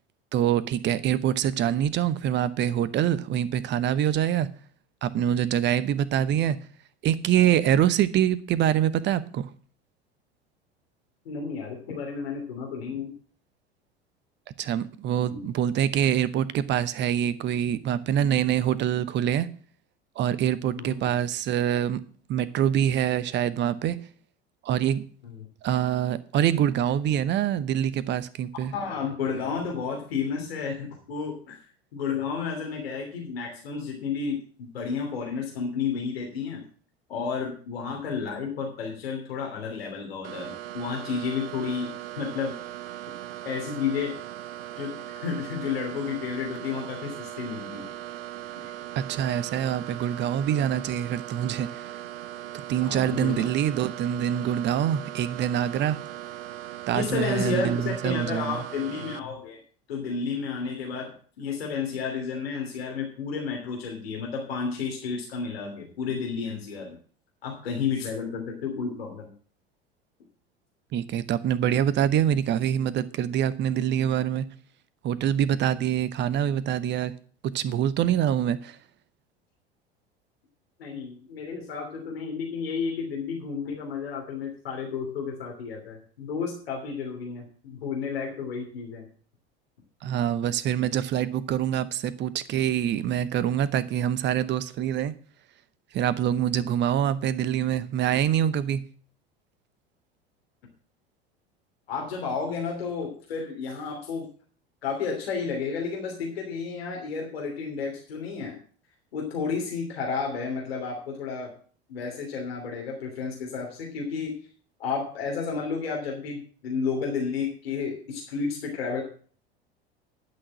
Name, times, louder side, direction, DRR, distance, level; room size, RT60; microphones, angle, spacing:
voice 1, 0.3-4.5 5.0-6.6 7.0-9.5 14.6-19.5 20.2-22.0 22.3-24.0 24.6-25.0 25.6-28.7 49.0-51.9 52.7-56.0 56.9-58.7 70.9-74.5 75.0-77.1 77.4-78.8 90.0-95.1 95.9-98.8, right 10 dB, 35° right, 16 dB, 0.9 m, -25 dB
voice 2, 11.2-13.1 15.3-15.4 20.8-21.0 25.2-25.5 28.7-31.6 31.9-36.6 37.1-42.5 43.4-44.1 44.8-47.9 52.8-53.5 56.9-59.6 59.9-67.0 67.4-69.3 80.8-89.1 101.9-104.3 104.8-108.6 109.1-111.5 111.9-114.4 114.8-119.0, left 5 dB, 70° left, 0 dB, 3.0 m, -31 dB
sound 1, 40.2-59.2, right 13 dB, 65° right, 0.7 m, -39 dB
11.5 x 6.3 x 7.6 m, 0.44 s
figure-of-eight pair, 75°, 32 cm